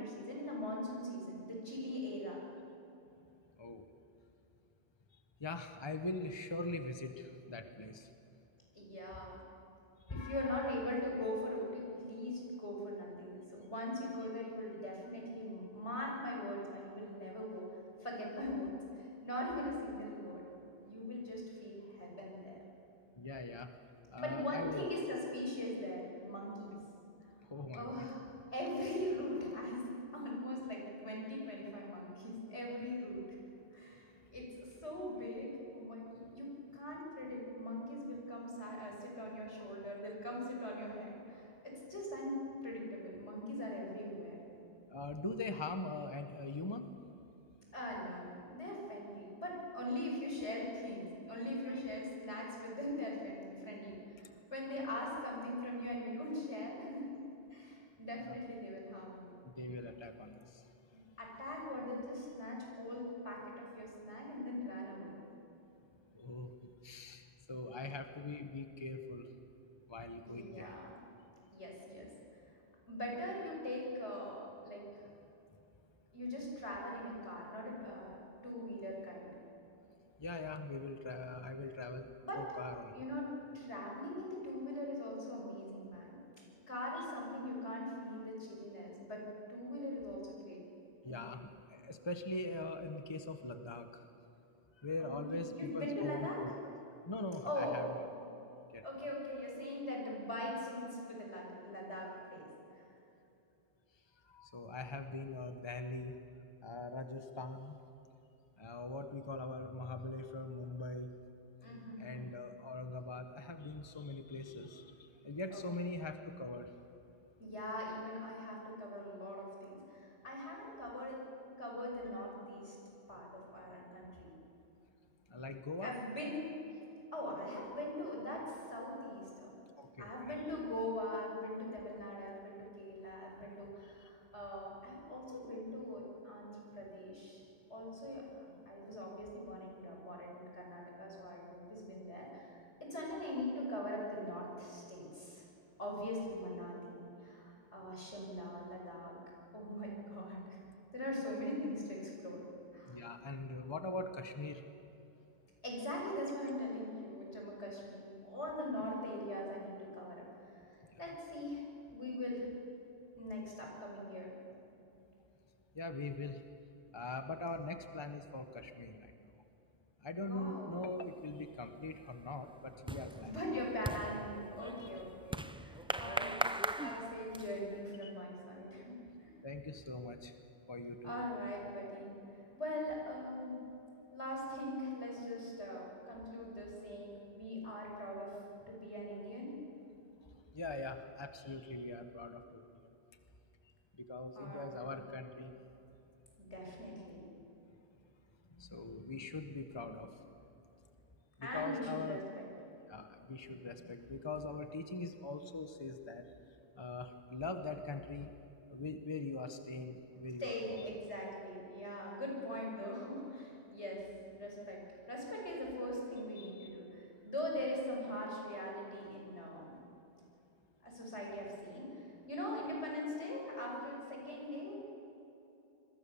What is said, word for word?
season, in the monsoon season, the chilly era. Oh, yeah, I will surely visit that place. Yeah. If you're not able to go for Ooty, please go for Nandini. So once you go there, you will definitely mark my words and you will never go forget my words. Not even a single word. You will just feel heaven there. Yeah, yeah. But Uh, I one thing will. is suspicious there, monkeys. Oh my god. Oh, every route has almost like twenty, twenty-five monkeys. Every route. It's so big. Oh my, you can't predict. Monkeys will come si- uh, sit on your shoulder. They'll come sit on your head. It's just unpredictable. Monkeys are everywhere. Uh, do they harm uh, an, a human? Ah, no, they're friendly, but only if you share things. Only if you share snacks with them, they're friend- friendly. When they ask something from you and you don't share, definitely they will harm you. They will attack on us. Attack or they just snatch whole packet of your snack and then run away. Oh, so I have to be be careful while going there. Yeah. Yes, yes. Better you take uh, like you just travel in a car, not a uh, two-wheeler kind. Yeah, yeah, we will tra- I will travel through car But you only. know, traveling with a two-wheeler is also amazing, man. Car is something you can't feel the chilliness, but two-wheeler is also great. Yeah, especially uh, in the case of Ladakh, where Oh, always you've people been to go. Ladakh? No, no, I have not Oh, yet. okay, okay. You're saying that the bike suits for the Lad- Ladakh place. So I have been uh, Delhi, uh, Rajasthan, uh, what we call our Mahabaleshwar, Mumbai, and uh, Mm-hmm. Aurangabad. I have been so many places, yet so many Okay. have to cover. Yeah, even I have to cover a lot of things. I haven't covered covered the northeast part of our country. Like I've Goa. been, oh, I have been to that's southeast. Okay, I have okay. been to Goa, I've been to Tamil Nadu, I've been to Kerala, I've been to, uh, I've also been to Andhra Pradesh. Also, uh, I was obviously born in uh, born in Karnataka, so I've always been there. It's only I need to cover up the north states. Obviously, Manali, uh, Shimla, Ladakh. Oh my God, there are so many things to explore. Yeah, and what about Kashmir? Exactly, that's why I'm telling you, Jammu Kashmir, all the north areas I need to cover up. Yeah, Let's see, we will next upcoming year. yeah, we will. Uh, but our next plan is for Kashmir right now. I don't know it will be Oh, complete or not, but we are but planning. you're planning. Okay, okay. Uh, have a safe journey from my side. Thank you so much for you All too. right, buddy. Well, um, last thing, let's just uh, conclude this saying we are proud of to be an Indian. Yeah, yeah, absolutely. We are proud of to India because India is our Uh, country, Definitely. so we should be proud of And because we should our respect. uh, we should respect because our teaching is also says that uh, love that country where, where you are staying, where you are Staying, born. exactly. Yeah, good point though. Yes, respect. Respect is the first thing we need to do. Though there is some harsh reality in um, a society I've seen. You know, Independence Day, after the second day,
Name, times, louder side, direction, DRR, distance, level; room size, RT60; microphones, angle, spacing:
voice 1, 0.0-2.4 8.7-9.4 10.1-17.6 18.0-20.5 20.8-22.6 24.2-26.8 27.7-28.2 28.5-29.9 30.1-33.4 33.7-34.0 34.3-44.4 47.7-57.2 57.5-59.3 60.9-65.2 70.3-71.0 71.5-72.1 72.9-75.1 76.1-79.3 82.2-82.4 82.9-86.2 86.7-89.2 89.5-90.6 91.1-91.2 95.0-96.4 97.4-97.8 98.8-102.4 111.6-112.3 115.5-115.9 117.4-121.2 121.6-122.8 123.1-124.3 125.8-126.4 127.1-129.6 130.0-137.4 137.7-145.4 145.8-149.2 149.5-150.6 150.9-152.4 152.7-153.0 155.6-160.2 160.5-160.6 161.0-161.6 161.9-162.5 163.2-164.3 170.2-170.7 173.2-179.3 181.0-182.1 182.6-183.6 184.1-188.4 188.7-189.5 194.3-195.0 196.4-197.2 201.4-202.4 210.4-214.0 214.3-214.8 215.1-219.8 220.8-225.0, left 1 dB, 85° left, -1 dB, 6.7 m, -42 dB
voice 2, 3.6-3.9 5.4-8.1 10.1-10.7 23.2-23.7 24.1-25.0 27.5-28.1 39.6-39.7 44.9-46.9 51.7-51.8 58.3-58.4 59.4-60.7 66.1-69.3 69.9-70.7 80.2-82.1 82.4-83.0 91.0-94.0 94.8-96.5 97.0-98.1 98.7-98.8 104.2-106.2 106.6-107.8 108.6-111.1 112.0-116.7 125.3-126.0 129.8-130.4 132.5-132.6 152.9-154.6 161.0-161.1 165.7-166.4 166.9-169.3 170.0-173.4 174.8-174.9 178.0-178.1 179.4-180.4 180.7-181.1 190.5-192.9 194.0-195.5 198.5-200.2 201.4-202.2 202.9-206.2 206.8-208.3 208.7-210.9 216.4-216.7, left 2 dB, 25° left, 8 dB, 1.1 m, -42 dB
sound 1, 171.2-171.6 171.9-177.7, right 1 dB, 10° right, 0.3 m, -40 dB
27.5 x 22.5 x 7.1 m, 2.8 s
omnidirectional pair, 1.1 m